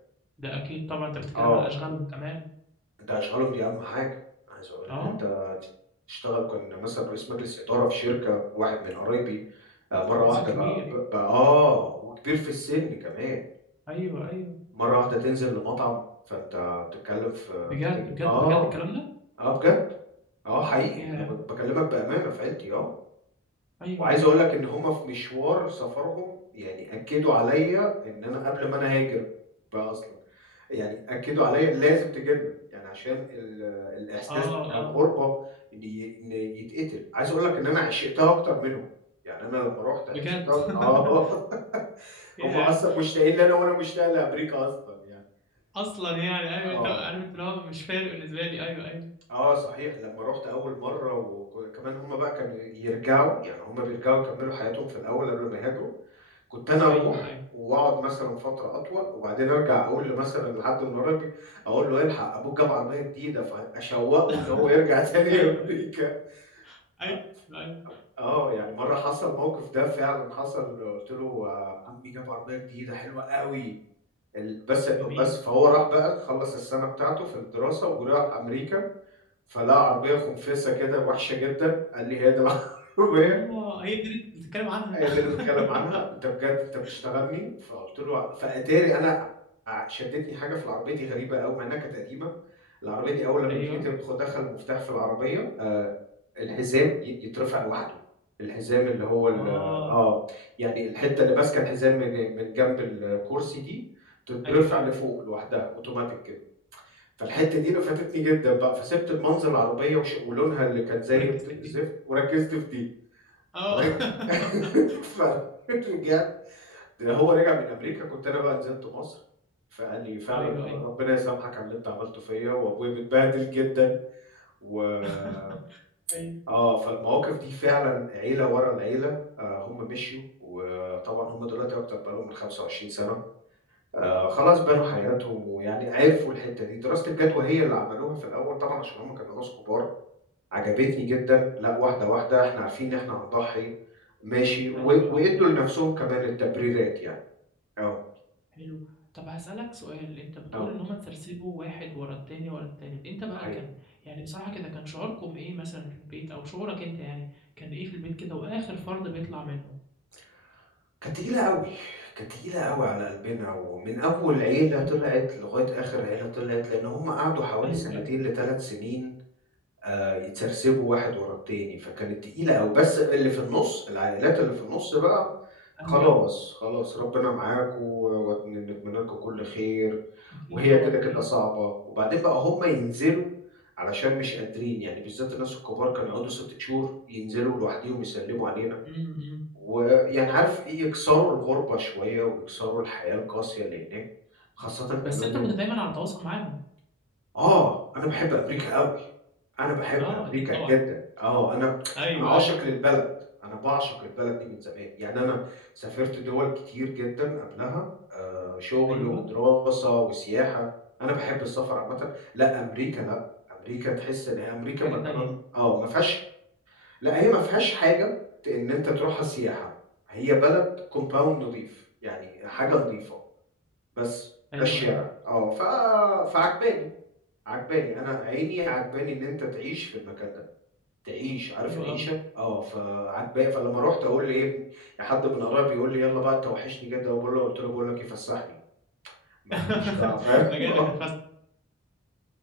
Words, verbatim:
ده أكيد طبعًا، أنت بتتكلم على آه. أشغالهم كمان. ده أشغالهم دي أهم حاجة، عايز أقول إن آه. أنت تشتغل كنا مثلًا رئيس مجلس إدارة في شركة، واحد من قرايبي آآ مرّة منصب واحدة بقى ب كبير. بقى آه، وكبير في السِن كمان. أيوه، أيوه. مرّة واحدة تنزل لمطعم، فأنت بتتكلم في بجد، بتج بجد، بجد آه، الكلام ده؟ آه بجد، آه حقيقي، أنا ياه! ب باكلمك بأمانة في عيلتي آه. أيوه، وعايز أيوه. أقول لك إن هُم في مشوار سفرهم يعني أكّدوا عليَّ إن أنا قبل ما أنا أهاجر بقى أصلًا، يعني أكّدوا عليَّ لازم تيجي لنا، يعني عشان ال الإحساس آه، بتاع آه. الغُربة إن ي إن يتقتل. عايز أقول لك إن أنا عشقتها أكتر منهم، يعني أنا لمّا رُحت بجد! عشقتها آه، هُم ياه! أصلًا مشتاقين لي أنا وأنا مشتاق لأمريكا أصلًا يعني. أصلًا يعني أيوه، أنت آه. عارف أنت اللي هو مش فارق بالنسبة لي، أيوه، أيوه. آه صحيح، لمّا رُحت أول مرّة وك كمان هُم بقى كانوا يرجعوا، يعني هُم بيرجعوا يكمّلوا حياتهم في الأول قبل ما يهاجروا، كنت أنا أيوه، أروح أيوه. وأقعد مثلًا فترة أطول، وبعدين أرجع أقول ل مثلًا لحد من قرايبي، أقول له: "الحق أبوك جاب عربية جديدة." فأشوّقه إن هو يرجع تاني أيوه، أيوه. أمريكا. أيوه، أيوه. آه، يعني مرّة حصل الموقف ده فعلًا حصل، قُلت له: "عمي جاب عربية جديدة حلوة أوي." ال بس جميل. بس فهو راح بقى خلّص السَنة بتاعته في الدراسة وراح أمريكا، فلقى عربية خُنفسة كده وحشة جدًا، قال لي: "هي دي العربية؟" آه، هي دي اللي أنت كنت بتتكلم عنها. هي دي اللي باتكلّم عنها، أنت بجد أنت بتشتغلني؟ فقُلت له فأتاري أنا ع شدّتني حاجة في العربية دي غريبة أوي مع إنها كانت قديمة، العربية دي أول لمّا تيجي أيوه. تخ تدخّل المفتاح في العربية آآ الحزام ي يترفع لوحده، الحزام اللي هو ال آه. آه، يعني الحتّة اللي ماسكة الحزام من من جنب الكرسي دي أيوه، تترفع أيوه. لفوق لوحدها أوتوماتيك كده. فالحتّة دي اللي فاتتني جدًا بقى، فسِبت المنظر العربية وش ولونها اللي كان زي وركّزت في الط دي. الزفت وركّزت في دي. آه. فرج فرجعت هو رجع من أمريكا، كنت أنا بقى نزلت مصر، فقال لي: "فعلًا أيوه، أيوه. ربنا يسامحك على اللي أنت عملته فيّا، وأبويا متبهدل جدًا." و أيوه. آه، فالمواقف دي فعلًا عيلة ورا العيلة آآ هم مشيوا، وطبعًا هم دلوقتي أكتر بقى لهم من خمسة وعشرين سَنة، آآ خلاص بنوا أيوه، أيوه. حياتهم ويعني عرفوا الحتّة دي. دراسة الجدوى هي اللي عملوها في الأول طبعًا عشان هم كانوا ناس كبار، عجبتني جدًا، لأ واحدة، واحدة إحنا عارفين إن إحنا هنضحّي ماشي، و أيوه، أيوه. وإدّوا لنَفْسهم كمان التبريرات يعني. آه، حلو. طب هاسألك سؤال، أنت بتقول آه، إن هُم اتسرسبوا واحد ورا التاني، ورا التالت، أنت بقى صحيح. كان يعني بصراحة كده كان شعوركم إيه مثلًا في البيت أو شعورك أنت يعني، كان إيه في البيت كده وآخر فرد بيطلع منه؟ كانت تقيلة أوي، كانت تقيلة أوي على قلبنا، ومن أول عيلة إمم. طلعت لغاية آخر عيلة طلعت، لإن هم قعدوا حوالي أيوه، أيوه. سنتين لثلاث سنين آآ يتسرسبوا واحد ورا التاني، فكانت تقيلة أوي، بس اللي في النُص، العائلات اللي في النُص بقى أيوه. خلاص، خلاص ربنا معاكم وت نتمنى لكم كل خير، أكيد وهي طبعًا، كده، كده أكيد. صعبة، وبعدين بقى هم ينزلوا علشان مش قادرين، يعني بالذات الناس الكبار كانوا يقعدوا ست شهور ينزلوا لوحديهم يسلموا علينا. إمم، إمم. ويعني عارف إيه، يكسروا الغُربة شوية ويكسروا الحياة القاسية اللي هناك، خاصةً بس أنت كمان كنت إن دايمًا على تواصل معاهم. آه، أنا باحب أمريكا أوي، أنا باحب آه، أكيد أمريكا طبعًا. جدًا، آه، أنا أنا أيوه، أيوه. عاشق للبلد، أنا باعشق البلد دي من زمان، يعني أنا سافرت دول كتير جدًا قبلها آآ، شغل أيوه. ودراسة وسياحة، أنا باحب السفر عامةً، لأ أمريكا لأ، أمريكا تحس إن هي أمريكا حاجة ما تانية. كمان آه، ما فيهاش لأ، هي ما فيهاش حاجة ت إن أنت تروحها سياحة، هي بلد compound نضيف، يعني حاجة نضيفة، بس ده أيوه، أيوه. الشارع، آه، ف فعاجباني، عاجباني، أنا عيني عاجباني إن أنت تعيش في المكان ده، تعيش، عارف حلو أوي. العيشة؟ آه، فعاجبا فلمّا رُحت أقول لابني حد من قرايبي يقول لي: "يالّا بقى أنت وحشني جدًا." باقول له قُلت له: "باقول لك إيه فسّحني." ما ليش دعوة، فاهم؟ فجاي لك آه. الفسحة.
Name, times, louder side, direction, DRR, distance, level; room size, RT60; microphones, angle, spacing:
voice 1, 0.4-2.4 4.9-5.2 10.2-10.8 13.9-14.5 17.7-19.0 21.0-21.3 23.8-24.3 34.3-35.0 40.1-40.9 42.4-42.8 45.7-49.1 56.9-57.4 64.3-64.6 65.3-65.7 66.6-67.1 67.5-68.0 74.9-75.3 83.2-85.5 85.9-86.0 86.9-87.0 93.5-93.8 99.3-99.9 104.4-104.9 111.1-111.3 111.5-111.7 113.5-114.7 120.3-120.8 125.0-125.4 125.7-125.8 126.1-126.4 134.7-135.0 144.7-145.4 148.6-148.8 149.1-157.2 157.6-159.7 164.7-165.1 167.6-168.0 175.8-176.2 180.5-181.2 188.8-189.4 195.0-196.6 200.0-200.8 202.0-202.5 208.9-209.2 214.8-215.3 224.5-225.0 231.6-232.1 239.5-241.1, left 1 dB, ahead, -3 dB, 0.6 m, -33 dB
voice 2, 1.3-1.7 3.1-4.1 4.5-5.5 6.1-9.4 9.9-13.4 14.7-16.0 16.3-17.7 18.2-18.6 19.4-19.8 20.4-22.9 24.0-29.2 29.7-30.0 30.7-34.4 34.7-35.3 35.7-38.8 39.2-40.2 40.5-41.2 42.0-45.2 46.6-47.0 49.3-55.9 56.7-57.3 57.5-61.2 61.4-66.1 68.2-73.7 74.3-78.8 79.5-83.4 84.9-86.6 86.9-89.3 89.7-92.3 92.8-93.9 94.2-95.9 96.3-97.8 98.4-103.8 104.3-106.0 107.2-111.3 111.7-112.8 113.7-114.0 114.3-114.8 115.1-115.3 115.7-116.2 116.5-119.1 119.8-123.9 124.6-125.5 126.5-133.2 133.9-139.8 140.5-143.7 144.2-147.1 147.8-148.0 150.5-150.7 153.3-153.6 161.0-169.1 169.8-175.3 175.6-179.9 180.2-180.8 181.1-183.3 183.8-188.8 189.6-194.0 194.6-195.5 197.3-199.0 199.6-200.8 201.2-203.0 203.4-207.8 208.1-210.7 211.0-213.2 213.7-216.2 217.0-218.1 218.4-219.7 220.1-220.6 220.9-221.6 222.0-223.0 224.0-224.3 224.6-226.9 227.5-230.3 231.0-234.5 234.7-238.5 239.5-240.8, left 1 dB, 80° right, -1 dB, 0.9 m, -25 dB
2.3 x 2.0 x 3.4 m, 0.67 s
head